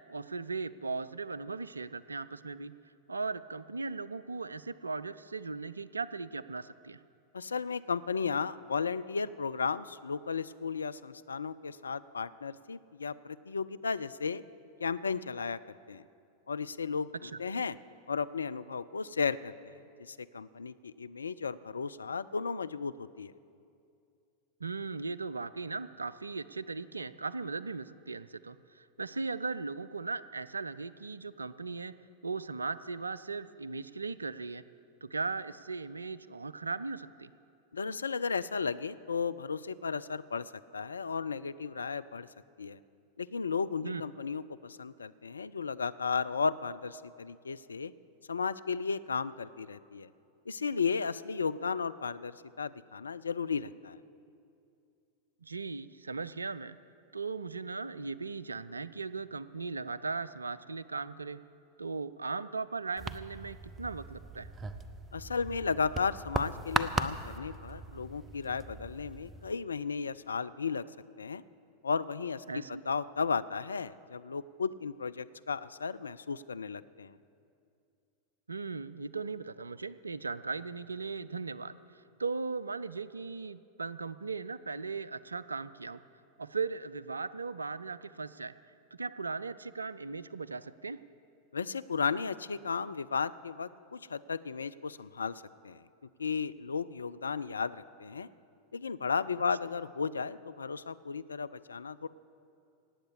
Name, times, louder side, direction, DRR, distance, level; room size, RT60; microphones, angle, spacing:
voice 1, 0.1-2.7 3.1-7.0 17.2-17.3 24.6-31.9 32.2-34.6 35.0-37.3 43.8-44.0 55.4-56.8 57.1-61.4 61.8-64.5 72.5-72.8 78.5-81.7 82.2-86.0 86.4-88.5 88.9-91.0, right 4 dB, 75° right, 17 dB, 0.4 m, -38 dB
voice 2, 7.3-14.4 14.8-15.6 15.9-16.0 16.5-17.8 18.1-23.3 37.7-42.3 42.6-42.8 43.2-47.9 48.3-50.1 50.5-54.0 65.1-70.8 71.2-71.4 71.8-77.2 91.5-95.8 96.2-98.3 98.7-102.1, left 5 dB, 75° left, 14 dB, 0.4 m, -34 dB
sound 1, 63.0-69.5, right 4 dB, 20° right, 0.6 m, -38 dB
18.0 x 7.8 x 8.3 m, 2.5 s
figure-of-eight pair, 90°, 0 cm